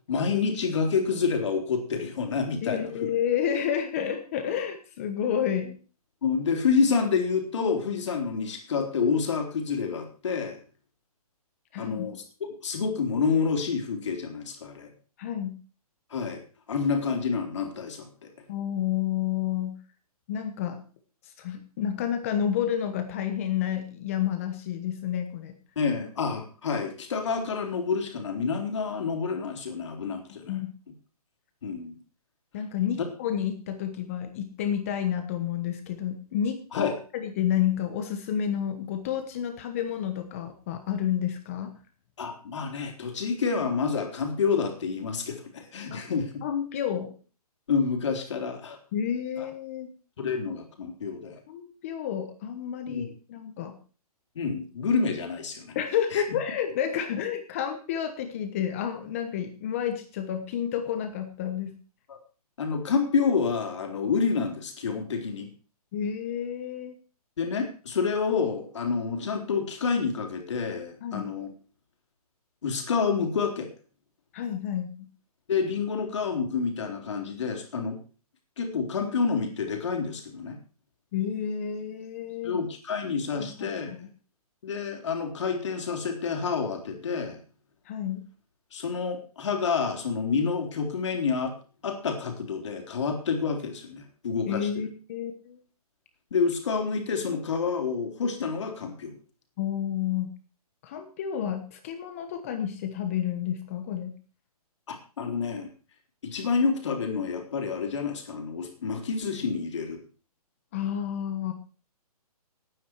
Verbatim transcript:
毎日崖崩れが起こってるようなみたいな風。えー、すごい。で、富士山でいうと、富士山の西側って大沢崩れがあって、あの、すすごく物々しい風景じゃないですか、あれ。はい。はい。あんな感じなの、男体山って。おー、なんか、そなかなか登るのが大変な山らしいですね、これ。ええ、あ、はい。北側から登るしかない。南側は登れないですよね、危なくてね。うん。うん。なんか日だ、光に行った時は行ってみたいなと思うんですけど、日光あはい。たりで何かおすすめのご当地の食べ物とかはあるんですか？あ、まあね、栃木県はまずはかんぴょうだって言いますけどね。あ、かんぴょうん、昔からう。あええ、取れるのがかんぴょうで。かんぴょう、あんまうん。りなんか、うん、グルメじゃないですよね。なんか、かんぴょうって聞いて、あ、なんかいまいちちょっとピンとこなかったんです。あの、かんぴょうは、あの、ウリなんです、基本的に。ええ、でね、それを、あの、ちゃんと機械にかけて、はい、あの、薄皮を剥くわけ。はい、はい。で、リンゴの皮を剥くみたいな感じで、あの、結構かんぴょうの実ってでかいんですけどね。それをええ、機械に刺して、で、あの、回転させて刃を当てて、はい。その刃がその実の曲面にあ、あった角度で変わっていくわけですよね。動かしてる。ええ、で、薄皮を剥いて、その皮を干したのがかんぴょう。おー、かんぴょうは漬物とかにして食べるんですか、これ？あ、あのね、一番よく食べるのはやっぱりあれじゃないですか。あの、お巻き寿司に入れる。ああ、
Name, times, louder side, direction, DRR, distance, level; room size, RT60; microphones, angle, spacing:
voice 1, 0.1-3.1 6.2-10.6 11.8-14.9 16.1-16.4 16.7-18.3 25.8-30.5 31.6-31.9 33.0-33.1 36.7-37.0 42.2-46.3 47.7-48.8 49.4-49.5 50.2-51.4 52.9-53.1 54.4-55.7 56.1-56.2 62.1-62.2 62.6-65.5 67.4-71.5 72.6-73.7 75.5-78.0 78.6-80.6 82.4-83.9 84.6-87.4 88.7-91.5 91.8-94.7 96.3-99.1 104.9-105.7 106.2-110.0, left 5 dB, 50° left, 3 dB, 3.6 m, -28 dB
voice 2, 2.6-5.8 11.7-12.1 15.2-15.6 18.5-19.8 20.3-20.8 21.4-25.5 30.5-30.7 32.5-41.7 45.9-46.0 46.4-47.1 48.9-49.9 51.5-53.8 55.7-61.8 65.9-67.0 71.0-71.3 74.3-75.1 81.1-82.6 83.3-84.1 87.9-88.2 94.5-95.6 99.6-100.3 100.8-104.2 110.7-111.5, left 9 dB, 20° left, 7 dB, 1.2 m, -30 dB
17.5 x 9.4 x 4.7 m, 0.37 s
hypercardioid pair, 170°, 20 cm